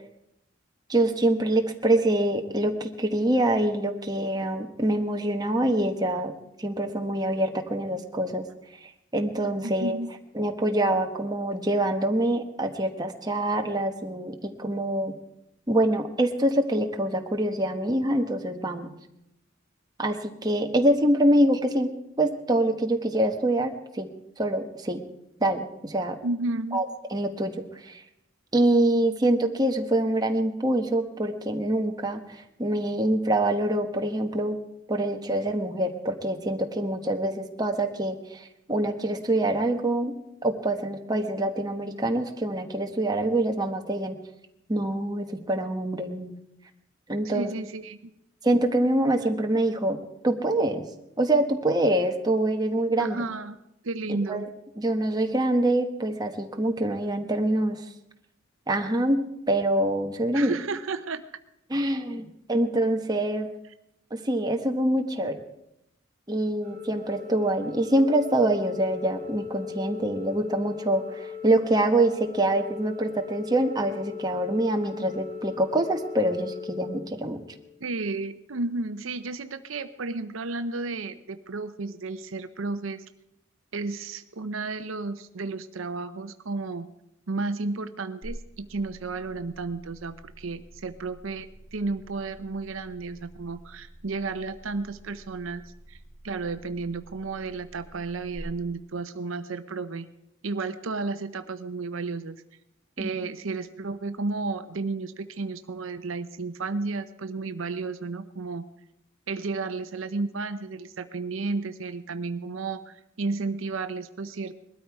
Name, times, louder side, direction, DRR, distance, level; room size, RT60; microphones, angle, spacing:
voice 1, 0.9-8.5 8.8-10.0 10.3-15.1 15.7-18.9 20.0-24.1 24.4-25.0 25.4-26.2 26.7-26.9 27.1-28.0 28.5-34.6 34.9-40.1 40.4-44.2 44.7-46.4 47.1-47.5 48.4-50.9 51.2-53.2 54.3-54.5 54.8-57.8 58.7-59.2 59.5-60.6 61.7-63.5 64.1-65.4 66.3-77.4 103.0-103.1, right 1 dB, 20° right, 4 dB, 1.2 m, -25 dB
voice 2, 9.6-10.1 26.2-26.8 47.2-48.1 53.0-53.6 53.8-54.5 60.3-61.2 77.8-83.1 83.7-86.9 87.3-95.6 95.9-96.0 96.2-100.1 100.4-102.4 103.0-108.6 109.3-114.5, right 3 dB, 70° right, 10 dB, 0.7 m, -32 dB
Organ, 66.6-77.7, left 7 dB, 40° right, 3.1 m, -39 dB
sound 1, 88.2-98.4, right 1 dB, ahead, 2.2 m, -49 dB
20.5 x 13.0 x 4.7 m, 0.84 s
head